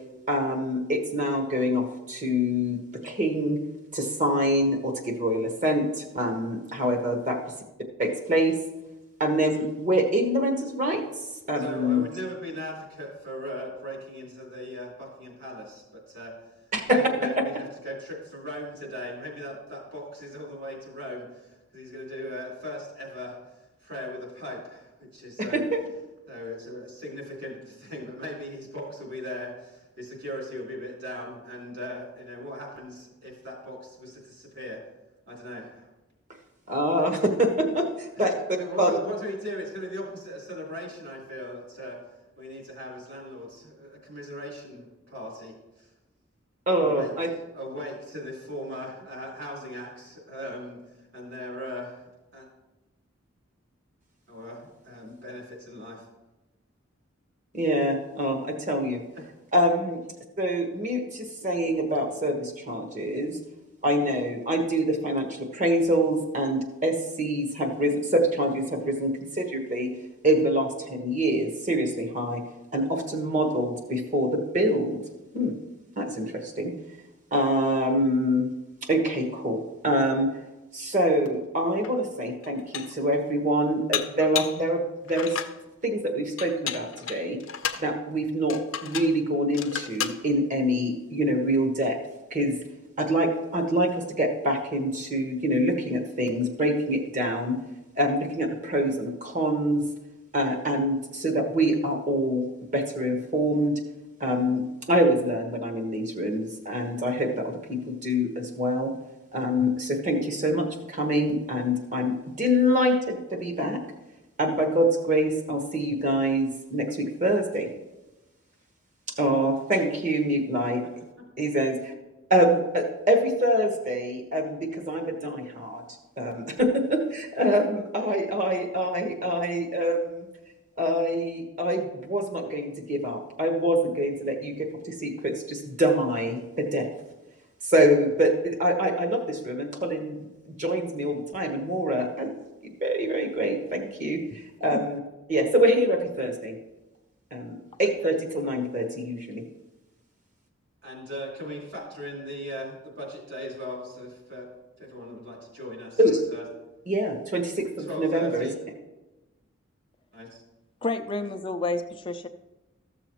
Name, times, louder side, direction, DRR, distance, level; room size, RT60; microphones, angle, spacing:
voice 1, 0.3-3.6 3.9-7.4 8.0-8.6 9.2-11.0 11.5-12.0 16.7-17.0 25.4-25.8 36.7-38.3 38.8-39.0 46.7-47.3 57.5-59.0 59.5-60.0 60.4-63.4 63.8-69.9 70.2-72.4 72.7-75.0 75.3-75.5 76.0-76.7 77.3-78.5 78.8-80.3 80.7-85.4 85.8-87.4 87.8-92.0 92.3-92.6 93.0-97.6 98.0-99.8 100.3-102.4 102.7-103.8 104.2-108.9 109.3-113.8 114.4-117.7 119.2-120.8 121.4-121.9 122.3-125.8 126.2-130.3 130.8-136.9 137.6-140.2 140.5-142.3 142.6-145.0 145.3-146.6 147.3-149.4 156.0-156.2 156.9-158.5, equal, 35° right, 3 dB, 1.3 m, -25 dB
voice 2, 11.6-16.3 16.9-23.4 23.8-25.6 26.3-34.8 35.3-35.9 38.2-42.0 42.4-45.9 46.8-47.1 47.5-50.8 51.1-52.5 54.3-56.1 150.8-154.5 154.8-156.0 156.3-156.4 157.8-158.5 160.1-160.4, equal, 55° right, -3 dB, 3.7 m, -38 dB
Dishes pots and pans, 81.8-81.9 82.4-83.0 83.9-84.6 85.1-85.6 86.4-87.9 88.5-89.2 89.5-90.2, left 9 dB, 80° left, 0.6 m, -32 dB
voice 3, 160.8-162.3, left 2 dB, 25° left, 7 dB, 0.5 m, -30 dB
14.0 x 6.9 x 3.0 m, 1.0 s
head